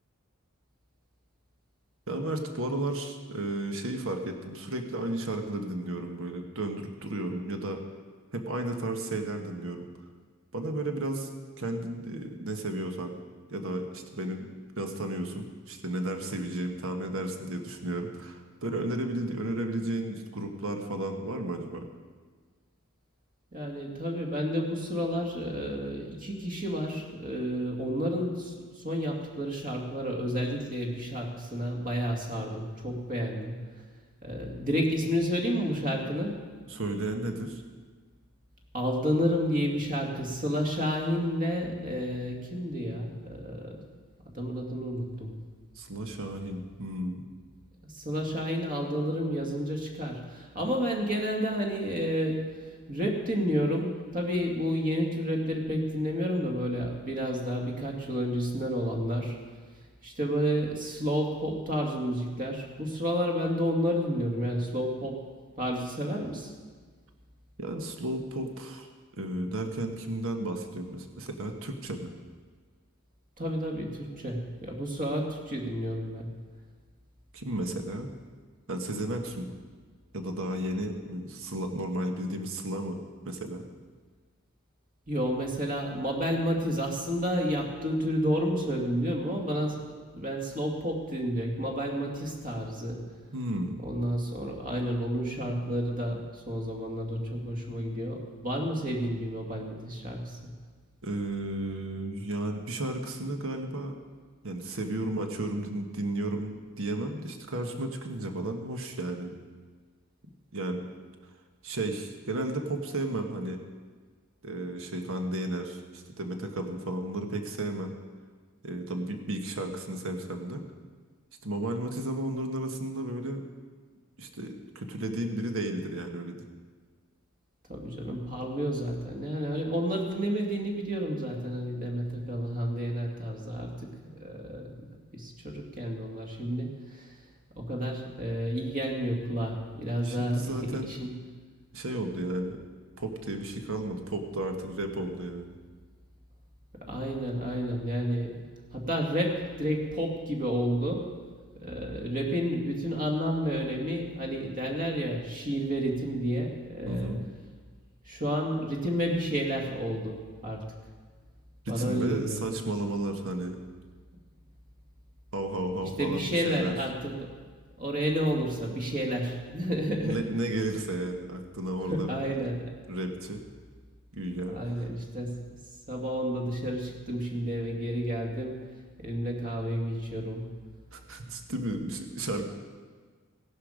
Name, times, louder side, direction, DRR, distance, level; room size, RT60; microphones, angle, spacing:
voice 1, 2.1-7.8 8.3-9.9 10.5-11.3 11.6-13.2 13.5-14.5 14.8-21.9 36.7-37.6 45.8-47.3 67.6-68.9 69.2-72.1 77.3-78.1 78.7-79.5 80.1-83.0 83.2-83.7 93.3-93.8 101.0-103.9 104.4-109.4 110.5-110.8 111.6-113.6 114.4-117.9 118.6-120.6 121.4-123.4 124.2-126.4 140.0-140.9 141.7-142.6 143.0-145.5 156.9-157.2 161.6-163.6 165.3-166.7 170.0-172.1 172.9-173.4 174.1-174.9 180.9-182.5, right 1 dB, 65° right, 5 dB, 1.4 m, -33 dB
voice 2, 23.5-33.6 34.2-36.4 38.7-43.8 44.3-45.3 47.9-52.4 52.9-59.4 60.0-65.2 65.6-66.5 73.4-76.3 85.1-89.8 90.1-93.1 93.8-100.6 127.7-134.9 135.1-137.1 137.6-141.1 146.9-148.4 148.7-151.1 151.5-157.2 158.1-160.7 161.7-162.4 165.8-167.3 167.8-170.2 171.9-172.7 174.5-175.6 175.9-178.6 179.0-180.5, equal, 40° right, 0 dB, 2.4 m, -31 dB
17.0 x 11.5 x 5.1 m, 1.5 s
head